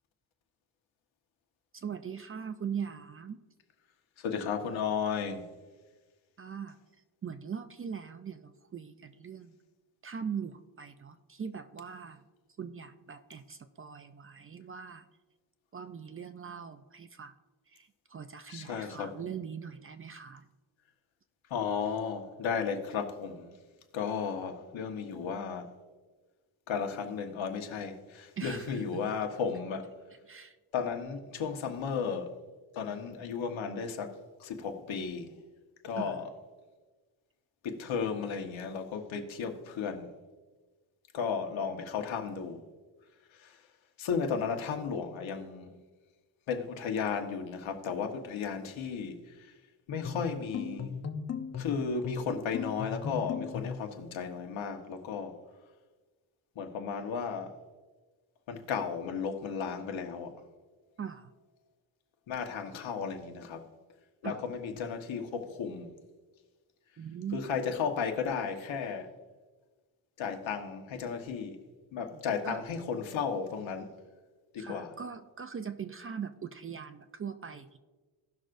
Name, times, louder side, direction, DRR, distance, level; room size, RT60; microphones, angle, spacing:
voice 1, 1.7-3.4 6.4-6.8 7.2-9.6 10.0-12.2 12.6-15.1 15.7-17.4 17.7-20.5 28.4-29.0 30.3-30.6 36.0-36.2 61.0-61.3 64.2-64.4 67.0-67.4 72.1-72.6 74.6-77.8, right 7 dB, 30° right, 9 dB, 0.4 m, -41 dB
voice 2, 4.2-5.4 18.5-19.1 21.5-23.5 23.9-25.7 26.7-29.9 30.7-32.3 32.7-35.3 35.8-36.2 37.6-40.1 41.1-42.6 43.3-43.7 44.0-45.7 46.5-49.6 49.9-50.9 51.6-55.4 56.5-57.5 58.5-60.3 62.3-63.7 64.2-65.9 67.3-69.1 70.2-71.6 71.9-73.9 74.5-74.9, left 6 dB, 75° left, 4 dB, 1.3 m, -34 dB
sound 1, 50.0-53.9, left 6 dB, 35° left, 0.8 m, -37 dB
17.0 x 6.2 x 2.6 m, 1.3 s
cardioid pair, 125°, 47 cm